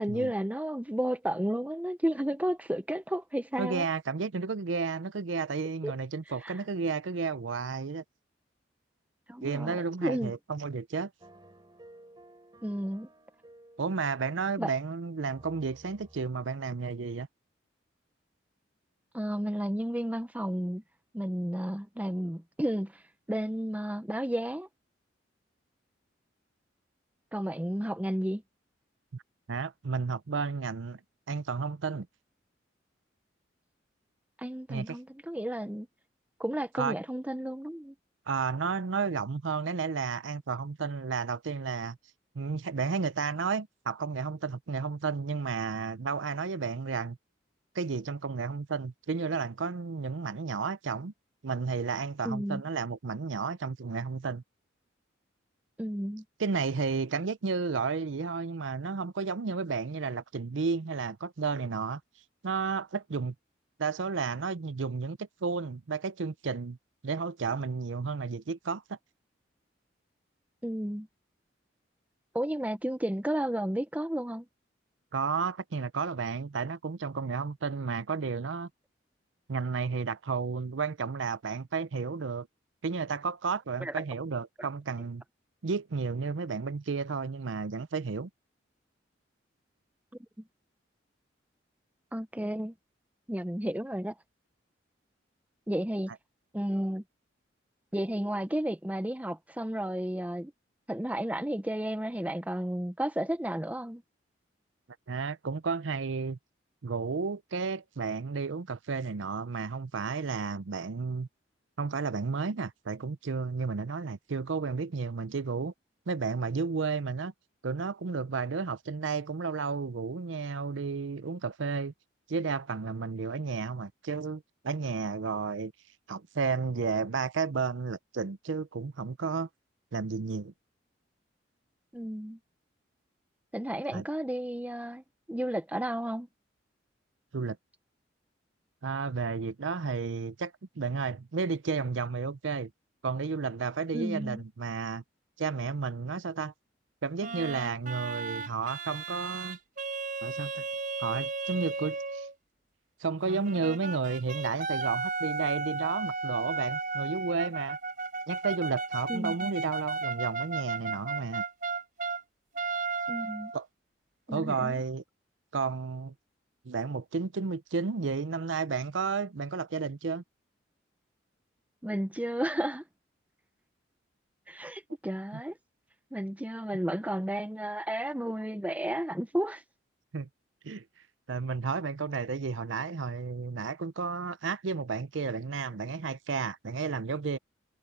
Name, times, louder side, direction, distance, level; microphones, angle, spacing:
voice 1, 0.0-3.8 5.8-5.9 6.4-6.5 9.3-10.3 12.6-13.1 14.6-14.7 19.1-20.8 21.1-23.0 23.3-24.7 27.3-28.4 34.4-35.9 36.4-37.9 52.2-52.6 55.8-56.2 70.6-71.1 72.3-74.5 83.8-83.9 84.6-84.7 92.1-92.7 93.3-94.1 95.7-96.1 96.5-97.0 97.9-100.5 100.9-104.0 131.9-132.4 133.5-135.0 135.3-136.3 143.9-144.4 159.1-159.4 163.1-163.5 164.3-164.8 171.8-172.8 174.5-175.6 176.1-179.6, right 1 dB, 10° right, 0.7 m, -32 dB
voice 2, 3.6-8.0 9.4-11.1 13.8-17.3 29.5-31.0 31.3-32.1 34.7-35.0 36.8-36.9 38.3-42.0 42.4-47.2 47.7-51.1 51.4-54.4 56.4-62.0 62.4-63.3 63.8-66.8 67.0-69.0 75.1-78.7 79.5-82.5 82.8-85.2 85.6-88.3 105.1-106.4 106.8-111.3 111.8-115.7 116.1-117.3 117.6-121.9 122.3-125.7 126.1-129.5 129.9-130.5 133.9-134.0 137.3-137.6 138.8-142.7 143.0-145.0 145.4-146.5 147.0-149.6 150.2-150.6 151.0-152.3 153.0-157.8 158.3-161.4 163.5-163.7 164.3-165.0 165.5-166.1 166.6-170.2 175.3-175.4 180.1-180.3 180.6-180.8 181.3-187.4, right 5 dB, 85° right, 0.6 m, -32 dB
sound 1, 11.2-14.8 15.2-16.4, right 1 dB, 25° right, 3.6 m, -56 dB
sound 2, 147.2-152.3 153.2-162.2 162.5-163.6, right 4 dB, 45° right, 4.3 m, -34 dB
head